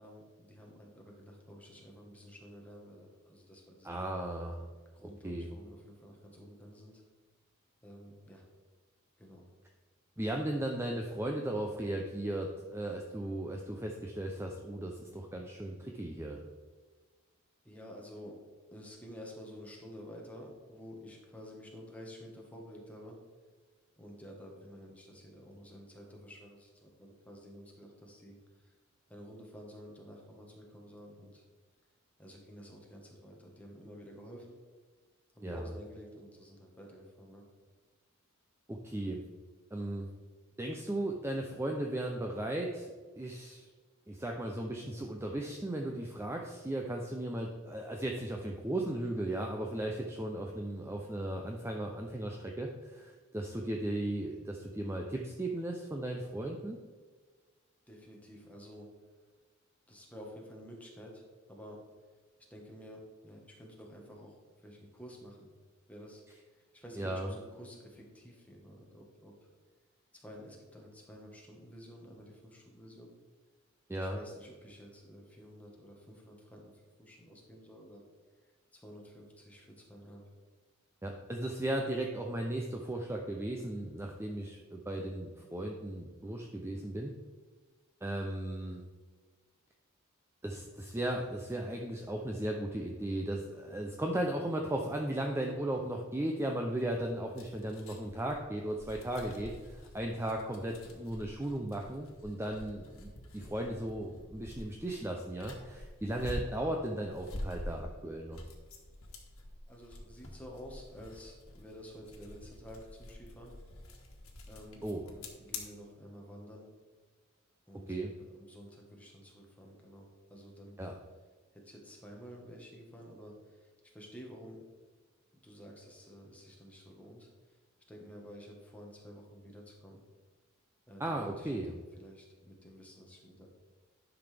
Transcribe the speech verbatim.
Die haben halt aber gedacht, glaube ich, dass ich einfach 'n bisschen schneller lernen werde. Also, das war dieser Ah, Grund, glaube ich, okay. warum wir auf jeden Fall nach ganz oben gegangen sind. Ähm, ja, genau. Wie haben denn dann deine Freunde darauf reagiert, äh, als du als du festgestellt hast: „Oh, das ist doch ganz schön tricky hier?“ Ja, also, es ging erst mal so 'ne Stunde weiter, wo ich quasi mich nur dreißig Meter vorbewegt habe. Und ja, da will man ja nicht, dass jeder auch noch seine Zeit da verschwendet. Da hat man quasi den Jungs gesagt, dass die eine Runde fahren sollen und danach noch mal zu mir kommen sollen. Und ja, so ging das auch die ganze Zeit weiter. Die haben immer wieder geholfen, haben Pausen Ja. eingelegt und so sind halt weitergefahren, ne? Okay. Ähm, denkst du, deine Freunde wären bereit, dich, ich sage mal, so 'n bisschen zu unterrichten, wenn du die fragst: „Hier, kannst du mir mal“ a also, jetzt nicht auf dem großen Hügel, ja, aber vielleicht jetzt schon auf 'nem auf 'ner Anfänger Anfängerstrecke, dass du dir die dass du dir mal Tipps geben lässt von deinen Freunden? Definitiv. Also, das wäre auf jeden Fall 'ne Möglichkeit, aber ich denke mir, ja, ich könnte doch einfach auch vielleicht 'n Kurs machen. Wäre das ich weiß gar nicht, ob so 'n Ja. Kurs effektiv wäre, ob ob zwei es gibt da halt zweieinhalb Stunden Version, einmal die fünf Stunden Version. Ich weiß Ja. nicht, ob ich jetzt, äh, vierhundert oder fünfhundert Franken für fünf Stunden ausgeben soll oder zweihundertfünfzig für zweieinhalb. Ja, also, das wäre direkt auch mein nächster Vorschlag gewesen, nachdem ich bei den Freunden durch gewesen bin. Ähm das das wäre das wäre eigentlich auch 'ne sehr gute Idee. Das äh, es kommt halt auch immer drauf an, wie lang dein Urlaub noch geht. Ja, man will ja dann auch nicht, wenn der nur noch 'n Tag geht oder zwei Tage geht, einen Tag komplett nur 'ne Schulung machen und dann die Freunde so 'n bisschen im Stich lassen, ja? Wie lange dauert denn dein Aufenthalt da aktuell noch? Also, es sieht so aus, als wäre das heute der letzte Tag zum Skifahren. Ähm, Oh. dann gehen wir noch einmal wandern und, äh, Okay. am Sonntag würde ich dann zurückfahren, genau. Also, dann Ja. hätte ich jetzt zweimal wäre ich Ski gefahren, aber ich verstehe, warum du sagst, dass, äh, es sich dann nicht so lohnt. Ich denke mir aber, ich habe vor, in zwei Wochen wiederzukommen. Äh, da Ah, könnte ich halt dann okay. vielleicht mit dem Wissen, was ich mit da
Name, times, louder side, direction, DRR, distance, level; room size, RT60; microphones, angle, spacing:
voice 1, 0.0-4.0 4.9-7.0 7.8-8.5 9.2-9.5 17.6-18.4 18.7-23.2 24.0-28.7 29.1-31.4 32.2-34.6 35.3-37.4 57.9-58.9 59.9-61.8 62.5-65.5 65.9-66.2 66.5-69.3 70.1-73.1 74.0-76.7 77.0-78.0 78.7-80.2 109.7-113.5 114.5-116.7 117.7-120.8 121.5-124.6 125.3-127.6 127.9-130.0 130.9-133.5, equal, 5° left, -1 dB, 1.4 m, -51 dB
voice 2, 3.8-4.6 5.2-5.5 10.2-16.4 35.4-35.6 38.7-39.2 39.7-40.1 40.6-42.9 43.2-43.7 44.1-56.8 67.0-67.3 73.9-74.2 81.0-87.1 88.0-88.8 90.4-108.4 114.8-115.0 117.9-118.1 120.8-120.9 131.0-131.7, right 1 dB, 10° right, 1 dB, 0.5 m, -36 dB
sound 1, 96.8-115.6, left 1 dB, 80° left, 1.4 m, -47 dB
10.5 x 5.9 x 3.4 m, 1.4 s
head